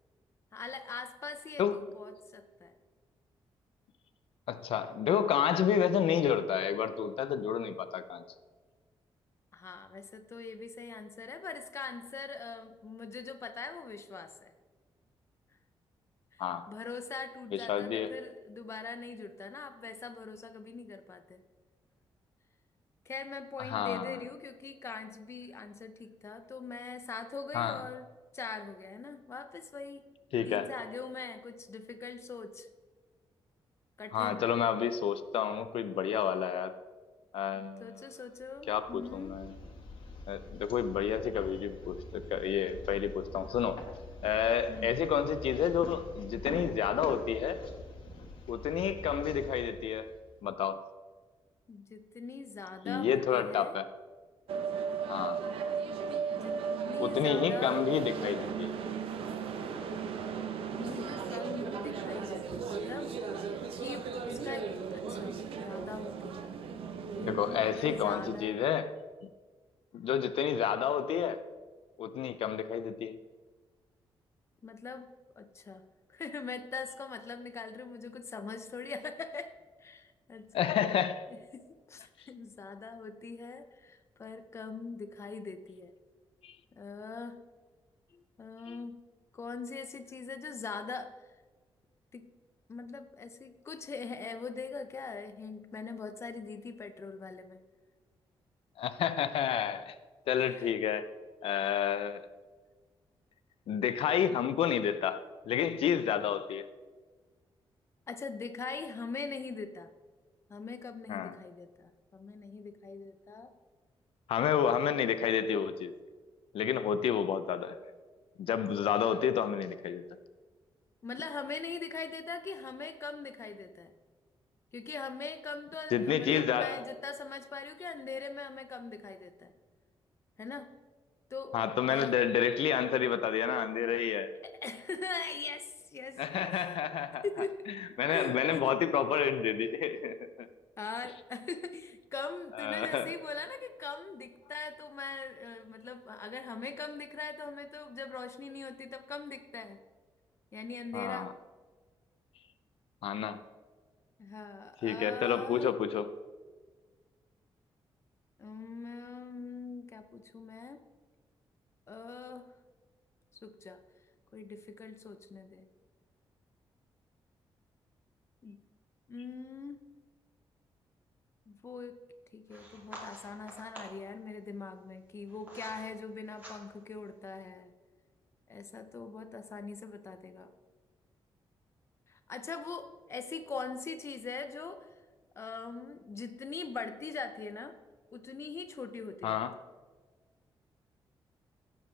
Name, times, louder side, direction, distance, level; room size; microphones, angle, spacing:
voice 1, 0.5-2.7 9.5-14.5 16.3-21.4 23.1-28.1 28.3-30.1 30.4-32.7 34.0-34.5 37.5-39.4 43.4-43.5 44.7-44.9 51.7-53.8 56.3-57.8 60.5-63.3 63.8-66.5 67.1-68.7 74.6-75.8 76.1-80.7 81.3-85.9 86.7-87.4 88.1-89.0 89.3-91.1 92.1-92.3 92.7-97.6 100.5-100.7 108.1-109.9 110.5-113.5 121.0-123.9 124.7-129.5 130.4-130.8 131.3-132.2 134.4-136.5 137.2-137.6 138.1-138.7 140.8-149.8 150.5-151.3 154.2-155.8 158.4-160.8 161.9-162.5 163.3-163.8 164.3-165.7 168.4-168.6 169.1-169.9 171.5-172.0 172.3-177.7 178.5-180.5 182.1-184.9 185.4-187.8 188.1-189.4, left 4 dB, 30° left, 0.6 m, -42 dB
voice 2, 4.5-8.2 16.4-16.7 17.5-18.1 23.6-24.2 27.5-27.8 30.3-30.7 34.1-36.7 37.3-38.0 38.7-39.5 40.3-43.8 44.2-47.6 48.5-50.1 50.4-50.8 52.9-53.9 55.1-55.4 57.0-58.7 67.2-68.9 69.9-71.4 72.0-73.2 80.5-81.2 86.4-86.5 88.7-88.8 98.8-100.0 100.3-101.1 101.4-102.3 103.7-106.7 111.1-111.4 114.3-115.9 116.5-117.8 118.4-120.0 125.9-126.8 131.5-134.3 136.2-137.2 138.0-140.5 142.5-143.1 150.9-151.3 153.0-153.4 154.8-156.1 189.2-189.6, left 9 dB, 85° left, 0.5 m, -30 dB
sound 1, 38.5-50.5, left 3 dB, 65° left, 1.5 m, -46 dB
sound 2, 54.5-68.4, right 6 dB, 80° right, 0.8 m, -36 dB
sound 3, 172.5-174.1 174.9-175.9 176.2-176.9, right 1 dB, 20° right, 2.4 m, -49 dB
16.0 x 7.2 x 3.2 m
wide cardioid pair, 175°, 9 cm